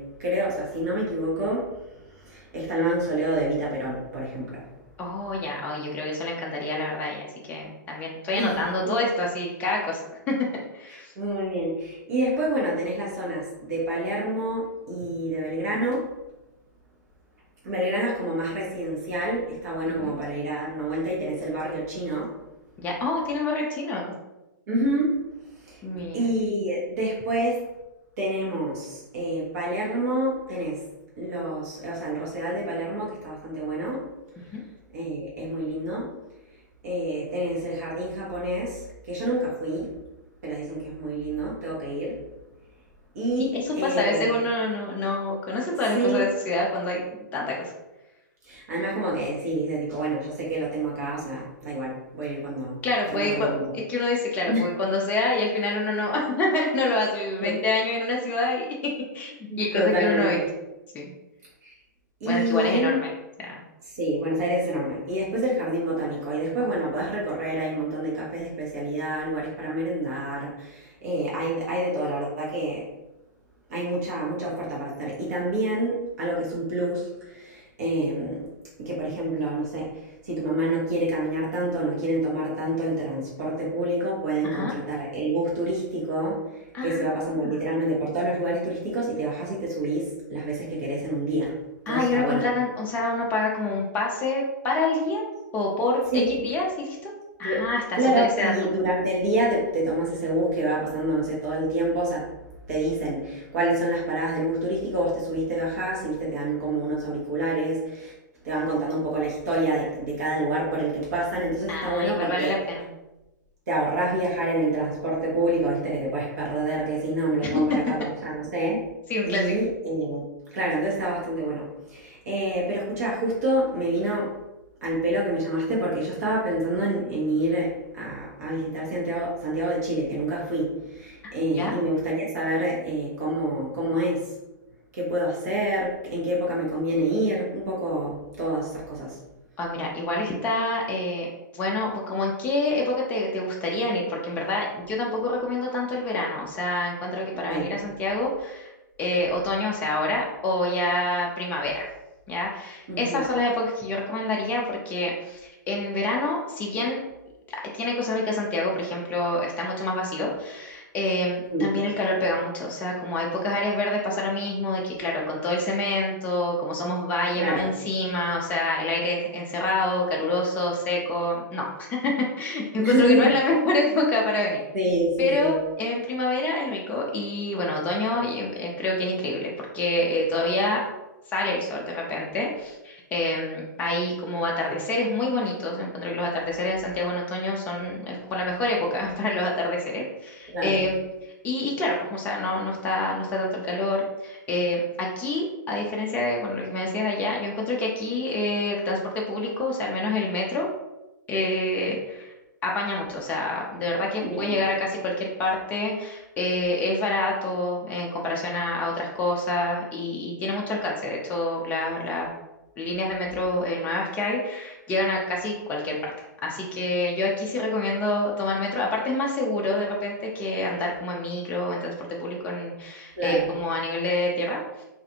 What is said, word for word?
Creo, o sea, si no me equivoco, está el mausoleo de Evita Perón, por ejemplo. Oh, ya, oh, yo creo que eso le encantaría, la verdad, y así que también estoy anotando todo esto, así, cada cosa. Muy bien. Y después, bueno, tenés las zonas de Palermo y de Belgrano. Belgrano es como más residencial, está bueno como para ir a dar una vuelta y tenés el barrio chino. Ya, oh, tiene barrio chino. Uh-huh. Mira. Y después tenemos eh, Palermo, tenés los, o sea, el Rosedal de Palermo, que está bastante bueno, uh-huh. eh, es muy lindo. Eh, tenés el jardín japonés, que yo nunca fui, pero dicen que es muy lindo, tengo que ir. Y eso pasa, eh, a veces uno no, no conoce todas las sí. cosas de su ciudad cuando hay tanta cosa. Además como que sí, dice tipo, bueno, yo sé que lo tengo acá, o sea, da igual, voy a ir cuando... Claro, puede, cuando, es que uno dice, claro, pues cuando sea, y al final uno no, no lo hace veinte años en una ciudad y, y cosas que uno no ve. Sí. Bueno, y, igual es enorme. O sea. Sí, Buenos Aires es enorme. Y después el jardín botánico. Y después, bueno, podés recorrer, hay un montón de cafés de especialidad, lugares para merendar, eh, hay, hay de todo, la verdad que hay mucha, mucha oferta para hacer. Y también, algo que es un plus, eh, que por ejemplo, no sé, si tu mamá no quiere caminar tanto, no quiere tomar tanto el transporte público, pueden contratar el bus turístico, que ah. se va pasando literalmente por todos los lugares turísticos y te bajás y te subís las veces que querés en un día. Ah, y uno contratan, o sea, uno paga como un pase para el día o por sí. X días y listo. Ah, está claro, súper ese dato. Y durante el día te, te tomas ese bus que va pasando, no sé, todo el tiempo, o sea, te dicen cuáles son las paradas del bus turístico, vos te subiste, bajás y te dan como unos auriculares, te van contando un poco la historia de, de cada lugar por el que pasan, entonces ah, está bueno porque vale la pena. Te ahorrás viajar en el transporte público, viste, que te puedes perder, que si no, me lo compro acá, ya no sé. Sí, un clásico. Y, claro, entonces está bastante bueno. Eh, pero escucha, justo me vino al pelo que me llamaste porque yo estaba pensando en, en ir a, a visitar Santiago, Santiago de Chile, que nunca fui. Eh, y me gustaría saber eh, cómo, cómo es. ¿Qué puedo hacer? ¿En qué época me conviene ir? Un poco todas esas cosas. Ah, mira, igual está, eh, bueno, pues como en qué época te, te gustaría ir, porque en verdad yo tampoco recomiendo tanto el verano, o sea, encuentro que para venir a Santiago, eh, otoño, o sea, ahora, o ya primavera, ¿ya? Uh-huh. Esas son las épocas que yo recomendaría porque en verano, si bien tiene cosas ricas Santiago, por ejemplo, está mucho más vacío, Eh, también el calor pega mucho, o sea, como hay pocas áreas verdes pasa lo mismo, de que claro, con todo el cemento, como somos valle por encima, o sea, el aire encerrado, caluroso, seco, no, encuentro que no es la mejor época para venir, sí, sí, pero sí. En primavera es rico y bueno, otoño eh, creo que es increíble porque eh, todavía sale el sol de repente, eh, hay como atardeceres muy bonitos, encuentro que los atardeceres de Santiago en otoño son es como la mejor época para los atardeceres. Claro. Eh, y, y claro, o sea, no, no, está, no está tanto el calor. Eh, aquí, a diferencia de bueno, lo que me decías de allá, yo encuentro que aquí eh, el transporte público, o sea, al menos el metro, eh, apaña mucho. O sea, de verdad que puede llegar a casi cualquier parte, eh, es barato en comparación a, a otras cosas y, y tiene mucho alcance. De hecho, las la líneas de metro eh, nuevas que hay llegan a casi cualquier parte. Así que yo aquí sí recomiendo tomar metro. Aparte es más seguro de repente que andar como en micro o en transporte público en, claro. eh, como a nivel de tierra.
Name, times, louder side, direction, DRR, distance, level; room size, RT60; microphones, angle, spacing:
voice 1, 0.0-1.7 2.2-4.6 8.4-8.9 11.2-16.1 17.6-22.3 24.7-25.2 25.6-27.7 28.2-30.8 31.2-34.0 34.9-36.2 36.8-40.0 40.4-42.2 43.1-44.4 45.9-46.3 48.4-52.8 53.1-53.6 54.5-54.6 57.4-57.5 59.5-60.5 61.6-61.8 62.2-63.0 63.9-72.9 73.7-78.5 78.8-91.6 91.9-92.5 96.1-96.3 97.4-97.6 97.9-102.3 102.7-108.1 108.4-112.6 113.7-118.9 119.2-120.2 120.5-124.3 124.8-134.3 134.9-139.2 147.3-147.7 152.9-153.2 161.5-161.7 167.4-167.7 172.8-173.3 174.7-175.6 190.5-190.8 204.2-204.6 223.2-223.5, right 1 dB, 55° right, -5 dB, 0.9 m, -27 dB
voice 2, 5.0-10.0 10.7-11.1 19.9-20.1 22.8-24.2 25.8-26.3 34.5-34.6 43.4-47.7 52.8-53.5 53.9-60.4 60.9-61.1 62.2-62.9 63.4-63.6 84.4-84.7 86.7-87.7 91.9-95.2 95.5-97.1 97.4-98.0 98.4-98.5 111.7-112.9 117.5-117.6 119.1-119.5 131.5-131.8 139.6-141.3 141.5-148.7 149.0-151.9 152.3-157.0 157.7-174.6 175.2-180.8 181.3-191.0 191.4-200.7 201.3-202.3 202.6-212.3 212.8-216.0 216.4-224.8, left 2 dB, 15° left, -2 dB, 0.5 m, -27 dB
2.5 x 2.4 x 2.8 m, 0.98 s
figure-of-eight pair, 115°, 10 cm